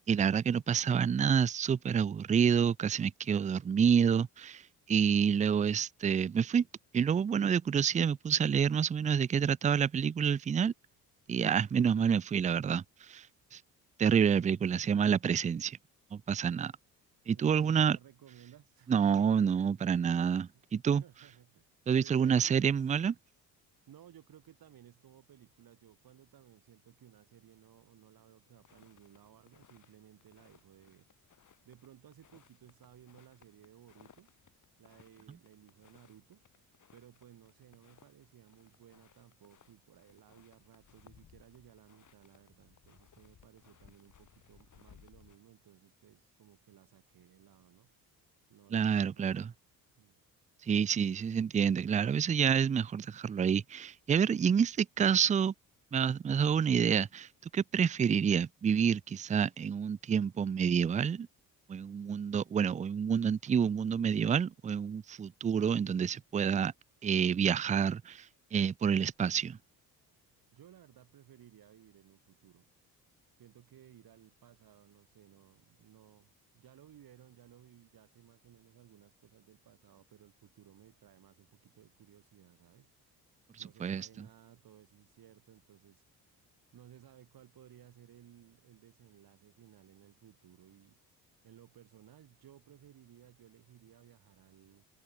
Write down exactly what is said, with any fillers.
y la verdad que no pasaba nada, súper aburrido, casi me quedo dormido y luego este me fui. Y luego, bueno, de curiosidad me puse a leer más o menos de qué trataba la película al final y ah, menos mal me fui, la verdad. Terrible la película, se llama La Presencia, no pasa nada. ¿Y tú ¿No la alguna? recomiendas? No, no, para nada. ¿Y tú? ¿Tú has visto alguna serie muy mala? No, yo creo que también es como película. Yo cuando también siento que una serie no, no la veo que va para ningún lado o algo, simplemente la dejo de ver. De pronto hace poquito estaba viendo la serie de Boruto, la de, la del hijo de Naruto, pero pues no sé, no me parecía muy buena tampoco y por ahí la vi a ratos, ni siquiera llegué a la mitad, la verdad. Entonces pues me pareció también un poquito más de lo mismo, entonces pues como que la saqué de lado, ¿no? No la Claro, sigo. claro. Mm. Sí, sí, sí se entiende, claro. A veces ya es mejor dejarlo ahí. Y a ver, y en este caso me has, me has dado una idea. ¿Tú qué preferirías? ¿Vivir quizá en un tiempo medieval o en un mundo, bueno, o en un mundo antiguo, un mundo medieval o en un futuro en donde se pueda eh, viajar eh, por el espacio? Yo la verdad preferiría vivir en un futuro. Siento que ir al pasado, no sé, no, no, ya lo vivieron, ya lo vi, ya sé más o menos algunas cosas del pasado, pero el futuro me trae más un poquito de curiosidad, ¿sabes? Por No se sabe supuesto. nada, todo es incierto, entonces no se sabe cuál podría ser el, el desenlace final en el futuro y en lo personal yo preferiría, yo elegiría viajar al,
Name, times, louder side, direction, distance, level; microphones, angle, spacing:
voice 1, 0.1-4.6 4.9-6.6 6.9-10.7 11.3-13.3 13.5-13.6 14.0-15.8 16.1-16.7 17.3-18.0 18.9-21.0 21.9-23.1 48.7-49.5 50.7-55.5 55.9-57.3 57.5-61.3 61.7-66.7 67.0-68.3 68.5-69.6 83.8-84.1, right 7 dB, 20° right, 0.4 m, -28 dB
voice 2, 17.3-19.6 20.5-20.6 20.9-23.0 23.9-31.1 31.6-34.3 34.8-36.4 36.9-47.9 48.5-49.5 50.0-50.2 70.5-72.7 73.4-82.9 83.6-86.0 86.7-91.0 91.4-94.8, right 11 dB, 65° right, 6.5 m, -59 dB
sound 1, 28.5-45.4, left 8 dB, 50° left, 3.8 m, -64 dB
supercardioid pair, 80°, 38 cm